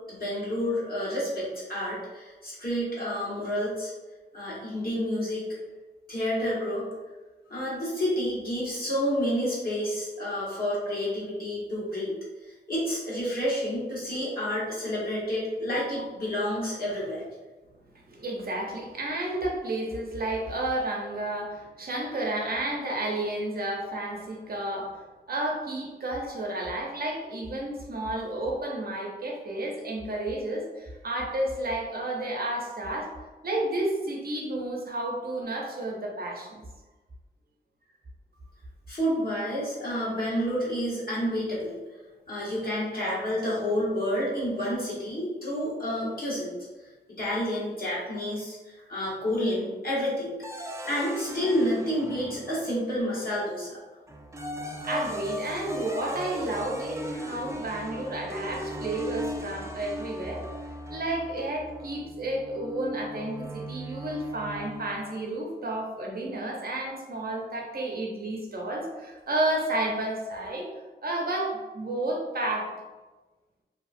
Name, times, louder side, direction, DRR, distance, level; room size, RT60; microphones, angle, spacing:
voice 1, 0.1-3.9 4.3-5.4 6.1-6.9 7.5-12.2 12.7-17.2 38.9-41.8 42.3-46.5 47.2-50.4 50.8-53.8, equal, 55° left, -8 dB, 1.3 m, -29 dB
voice 2, 18.1-25.0 25.3-33.1 33.4-36.6 54.8-60.5 60.9-70.7 71.0-72.7, right 1 dB, 55° right, -1 dB, 0.7 m, -31 dB
sound 1, 50.4-53.0 54.1-65.2, equal, 15° right, 0.4 m, -38 dB
2.7 x 2.3 x 2.5 m, 1.2 s
cardioid pair, 65°, 18 cm